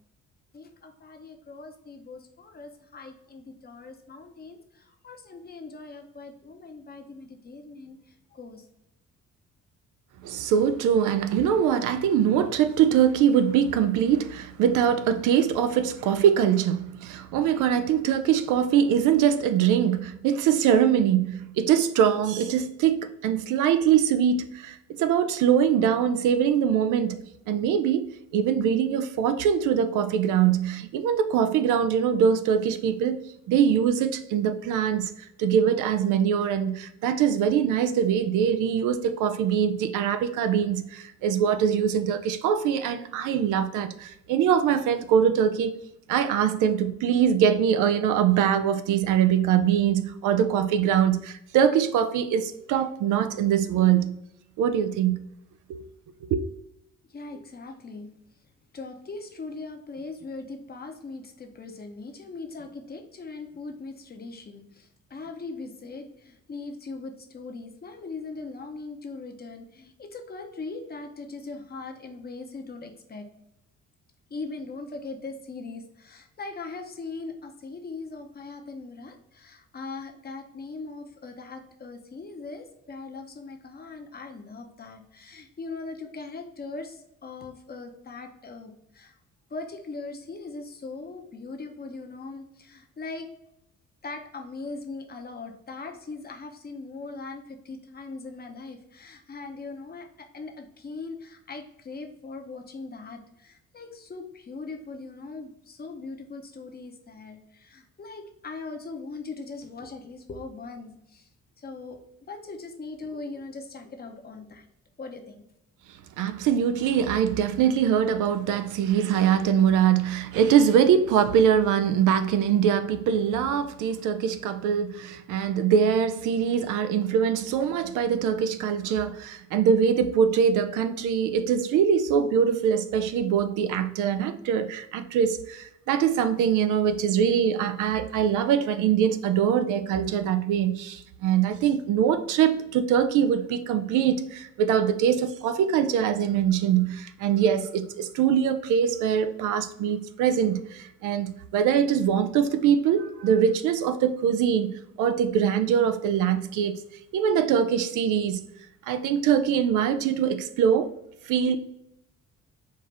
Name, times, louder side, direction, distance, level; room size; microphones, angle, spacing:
voice 1, 0.5-8.7 57.1-58.1 58.7-73.3 74.3-89.2 89.5-93.3 94.0-111.3 111.6-112.0 112.3-114.7 115.0-115.5, left 3 dB, 30° left, 0.7 m, -40 dB
voice 2, 10.2-33.2 33.5-35.1 35.4-45.7 46.1-54.2 54.6-55.3 55.7-55.8 56.2-56.4 116.2-156.8 157.1-158.4 158.9-160.9 161.3-161.6, right 8 dB, 85° right, 0.5 m, -23 dB
4.4 x 2.4 x 3.3 m
cardioid pair, 90°, 30 cm